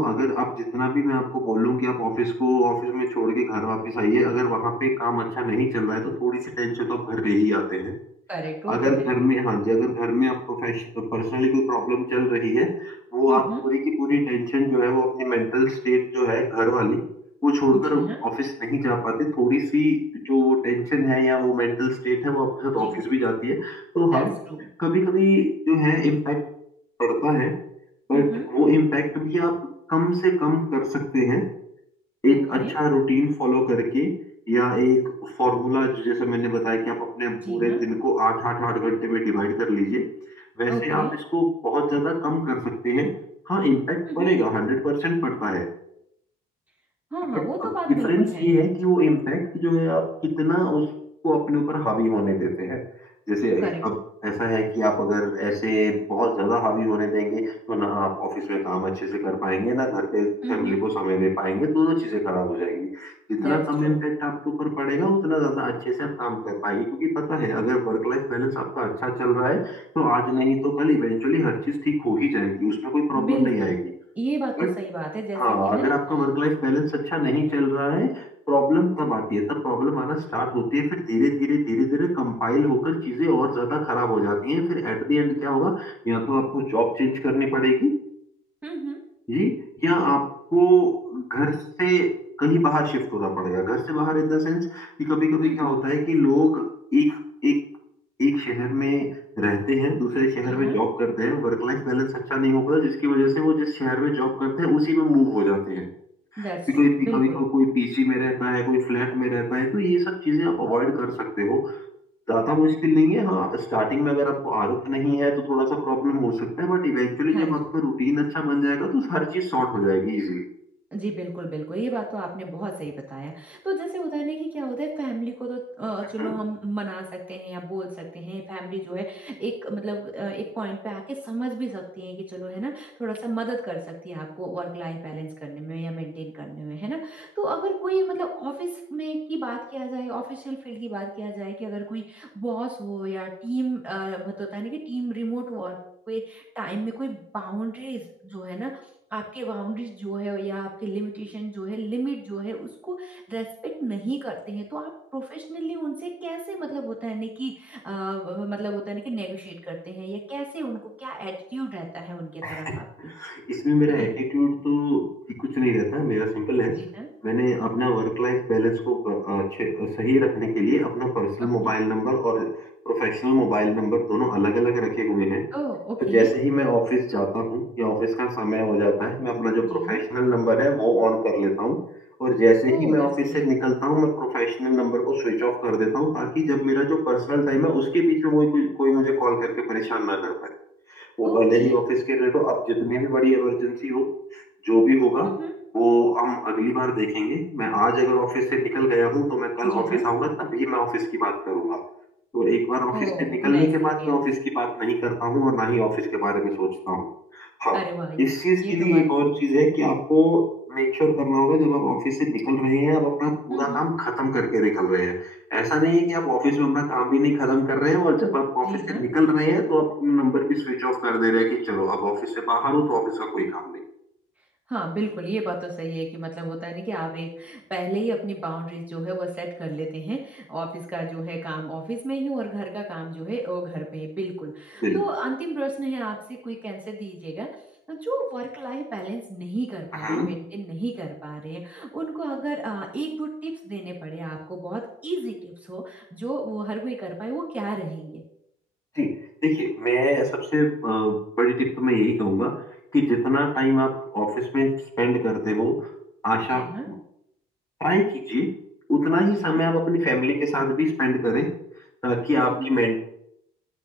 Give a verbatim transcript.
अगर आप जितना भी मैं आपको बोलूँ कि आप ऑफ़िस को ऑफ़िस में छोड़ के घर वापस आइए, अगर वहाँ पे काम अच्छा नहीं चल रहा है, तो थोड़ी-सी टेंशन तो आप घर ले ही आते हैं। करेक्ट, वो तो अगर है। घर में हाँ जी, अगर घर में आप प्रोफेश पर्सनली कोई प्रॉब्लम चल रही है, वो हुँ, आप हुँ। पूरी की पूरी टेंशन जो है वो अपनी मेंटल स्टेट जो है घर वाली, वो छोड़कर जी हाँ। ऑफ़िस नहीं जा पाते। थोड़ी-सी जो वो टेंशन है या वो मेंटल स्टेट है वो आपके साथ जी, ऑफ़िस भी जाती है। तो हाँ, दैट्स ट्रू। कभी-कभी जो है इम्पैक्ट पड़ता है, हुँ, बट हुँ। वो इम्पैक्ट भी आप कम से कम कर सकते हैं। एक ओके। अच्छा रूटीन फ़ॉलो करके या एक फ़ॉर्मूला जैसे मैंने बताया कि आप अपने जी पूरे हाँ। दिन को आठ आठ आठ घंटे में डिवाइड कर लीजिए। वैसे ओके। आप इसको बहुत ज़्यादा कम कर सकते हैं। हाँ, इम्पैक्ट हुँ, हुँ। पड़ेगा, हंड्रेड परसेंट पड़ता है। हाँ, हाँ, बट वो तो अब बात बिल्कुल डिफरेंस है। ये है कि वो इम्पैक्ट जो है आप कितना उसको अपने ऊपर हावी होने देते हैं। जैसे करेक्ट। अब ऐसा है कि आप अगर ऐसे बहुत ज़्यादा हावी होने देंगे, तो ना आप ऑफ़िस में काम अच्छे से कर पाएँगे, ना घर पे हुँ, फैमिली हुँ। को समय दे पाएँगे, दोनों चीज़ें खराब हो जाएँगी। जितना दैट्स कम ट्रू। इम्पैक्ट आपके ऊपर पड़ेगा, उतना ज़्यादा अच्छे से आप काम कर पाएँगे क्योंकि पता है अगर वर्क लाइफ़ बैलेंस आपका अच्छा चल रहा है, तो आज नहीं तो कल इवेंचुअली हर चीज़ ठीक हो ही जाएगी, उसमें कोई प्रॉब्लम नहीं बिल्कुल, आएगी। ये बात तो बट सही बात है जैसे कि हाँ, है अगर ना। आपका वर्क लाइफ बैलेंस अच्छा नहीं चल रहा है, प्रॉब्लम तब आती है, तब प्रॉब्लम आना स्टार्ट होती है, फिर धीरे-धीरे, धीरे-धीरे कंपाइल होकर चीज़ें और ज़्यादा खराब हो जाती हैं, फिर एट द एंड क्या होगा, या तो आपको जॉब चेंज करनी पड़ेगी हुँ, हुँ। जी, या आपको घर से कहीं बाहर शिफ्ट होना पड़ेगा। घर से बाहर इन द सेंस कि कभी-कभी हुँ, क्या हुँ। होता है कि लोग एक एक एक शहर में रहते हैं, दूसरे शहर जी में हाँ। जॉब करते हैं, वर्क लाइफ बैलेंस अच्छा नहीं होता जिसकी वजह से वो जिस शहर में जॉब करते हैं, उसी में मूव हो जाते हैं। दैट्स कि ट्रू, कोई कभी बिल्कुल। को कोई पीजी में रहता है, कोई फ्लैट में रहता है, तो ये सब चीज़ें आप अवॉइड कर सकते हो। ज़्यादा मुश्किल नहीं है, हाँ, स्टार्टिंग में अगर आपको आदत नहीं है, तो थोड़ा-सा प्रॉब्लम हो सकता है, बट इवेंचुअली हाँ जब जी। आपका रूटीन अच्छा बन जाएगा, तो हर चीज़ सॉर्ट हो जाएगी ईज़िली। जी, बिल्कुल, बिल्कुल, ये बात तो आपने बहुत सही बताया। तो जैसे होता है ना कि क्या होता है फैमिली को तो अ, हुँ, चलो हुँ। हम मना सकते हैं या बोल सकते हैं, फैमिली जो है एक मतलब अ, एक पॉइंट पे आके समझ भी सकती है कि चलो है ना, थोड़ा-सा मदद कर सकती है आपको वर्क लाइफ बैलेंस करने में या मेंटेन करने में, है ना? तो अगर कोई मतलब ऑफ़िस में की बात किया जाए, ऑफ़िशियल फ़ील्ड की बात किया जाए कि अगर कोई बॉस हो या टीम अ, मतलब होता है ना कि टीम रिमोट वर्क के टाइम में कोई बाउंड्रीज़ जो है ना आपके बाउंड्रीज जो है या आपके लिमिटेशन जो है लिमिट जो है उसको रेस्पेक्ट नहीं करते हैं तो आप प्रोफेशनली उनसे कैसे मतलब होता है ना कि अ, व- मतलब होता है ना कि नेगोशिएट करते हैं या कैसे उनको क्या एटीट्यूड रहता है उनके तरफ आपके। इसमें मेरा जी। एटीट्यूड तो कि कुछ नहीं रहता, मेरा सिंपल है। जी हाँ। मैंने अपना वर्क लाइफ बैलेंस को ब अच्छे सही रखने के लिए अपना पर्सनल ओके। मोबाइल नंबर और प्रोफ़ेशनल मोबाइल नंबर दोनों अलग-अलग रखे हुए हैं। ओह तो ओके। जैसे ही मैं ऑफ़िस जाता हूँ या ऑफ़िस का समय हो जाता है, मैं अपना जो जी हाँ। प्रोफ़ेशनल नंबर है वो ऑन कर लेता हूँ और जैसे ही ओह मैं दैट्स ऑफ़िस से ग्रेट। निकलता हूँ, मैं प्रोफ़ेशनल नंबर को स्विच ऑफ कर देता हूँ ताकि जब मेरा जो पर्सनल टाइम है उसके बीच में कोई कोई कोई मुझे कॉल करके परेशान ना कर पाए। वो भले ओके। ही ऑफ़िस के रहे, तो अब जितनी भी बड़ी इमरजेंसी हो, जो भी होगा, हम्म। वो हम अगली बार देखेंगे। मैं आज अगर ऑफ़िस से निकल गया हूँ, तो मैं कल जी हाँ। ऑफ़िस आऊँगा तभी मैं ऑफ़िस की बात करूँगा। तो एक बार ऑफ़िस से ओह निकलने के नाइस बाद मैं आइडिया। ऑफ़िस की बात नहीं करता हूँ और ना ही ऑफ़िस के बारे में सोचता हूँ। हाँ, अरे वाह, ये इस चीज़ ये के तो लिए बात एक और चीज़ है कि आपको मेक श्योर करना होगा जब आप ऑफ़िस से निकल रहे हैं, आप अपना पूरा हम्म। काम खत्म करके निकल रहे हैं। ऐसा नहीं है कि आप ऑफ़िस में अपना काम भी नहीं खत्म कर रहे हैं और जब आप जी ऑफ़िस से हाँ। निकल रहे हैं, तो आप नंबर भी स्विच ऑफ कर दे रहे हैं कि चलो अब ऑफ़िस से बाहर हूँ, तो ऑफ़िस का कोई काम नहीं। हाँ, बिल्कुल, ये बात तो सही है कि मतलब होता है ना कि आप एक पहले ही अपनी बाउंड्रीज़ जो है वो सेट कर लेते हैं। ऑफ़िस का जो है काम ऑफ़िस में ही और घर का काम जो है वो घर पे ही, बिल्कुल। तो बिल्कुल। अंतिम प्रश्न है आपसे क्विक आंसर दीजिएगा। जो वर्क लाइफ़ बैलेंस नहीं कर पा रहे, हुँ। मेंटेन नहीं कर पा रहे, उनको अगर अ, एक दो टिप्स देने पड़े आपको बहुत ईज़ी टिप्स हो, जो वो हर कोई कर पाए, वो क्या रहेंगे? जी, देखिए मैं सबसे अ, बड़ी टिप तो मैं यही कहूँगा कि जितना टाइम आप ऑफ़िस में स्पेंड करते हो, आशा जी हाँ। ट्राई कीजिए, उतना ही जी हाँ। समय आप अपनी फैमिली के साथ भी स्पेंड करें, ताकि हुँ, हुँ। आपकी मेंट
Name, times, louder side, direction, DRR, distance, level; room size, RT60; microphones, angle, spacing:
voice 1, 0.0-7.9 8.7-17.0 17.4-24.3 24.8-26.4 27.0-27.5 28.1-29.5 29.9-31.4 32.2-34.1 34.5-40.0 40.6-41.0 41.3-43.1 43.5-45.6 47.6-47.7 48.0-50.0 50.4-50.9 51.2-52.8 53.3-53.9 54.2-64.3 64.6-73.8 74.6-74.7 75.3-87.9 89.3-89.5 89.8-90.2 90.5-92.1 92.4-96.6 96.9-97.5 98.2-99.1 99.4-105.9 106.3-106.5 106.8-111.8 112.3-120.5 126.2-126.3 162.4-162.7 163.1-164.1 164.3-165.1 165.4-166.7 167.2-175.4 176.1-181.8 182.2-183.1 183.3-190.3 190.9-191.8 192.1-194.0 194.3-195.3 195.7-201.8 202.3-202.9 203.2-207.1 207.3-207.8 208.2-210.4 210.7-223.8 234.8-235.0 240.0-240.3 249.0-249.1 249.4-252.5 252.9-254.7 255.0-255.7 256.2-257.0 257.8-258.5 258.9-261.5 262.0-263.0, equal, 20° left, -1 dB, 2.1 m, -22 dB
voice 2, 8.3-9.1 13.3-13.6 17.7-18.2 22.8-23.0 24.1-24.6 28.1-28.5 32.3-32.8 37.4-37.8 40.7-41.1 44.1-44.3 47.1-48.5 53.6-53.8 60.4-60.8 63.4-64.0 73.1-73.7 74.2-76.3 88.6-89.0 95.4-95.8 100.4-100.8 106.4-107.4 117.3-117.6 120.9-133.8 134.0-145.8 146.1-153.5 153.8-163.1 164.0-164.1 166.7-167.1 167.6-167.9 171.6-171.8 175.5-176.3 179.6-180.0 182.7-183.4 191.2-191.8 195.2-195.5 199.6-200.1 202.9-204.2 207.7-208.3 208.6-209.4 213.5-213.8 218.6-219.0 224.7-237.5 237.9-248.2 256.5-256.9 259.2-259.6 262.5-262.7, right 2 dB, 10° right, -3 dB, 1.9 m, -31 dB
10.0 x 9.0 x 2.7 m, 0.73 s
cardioid pair, 110°, 17 cm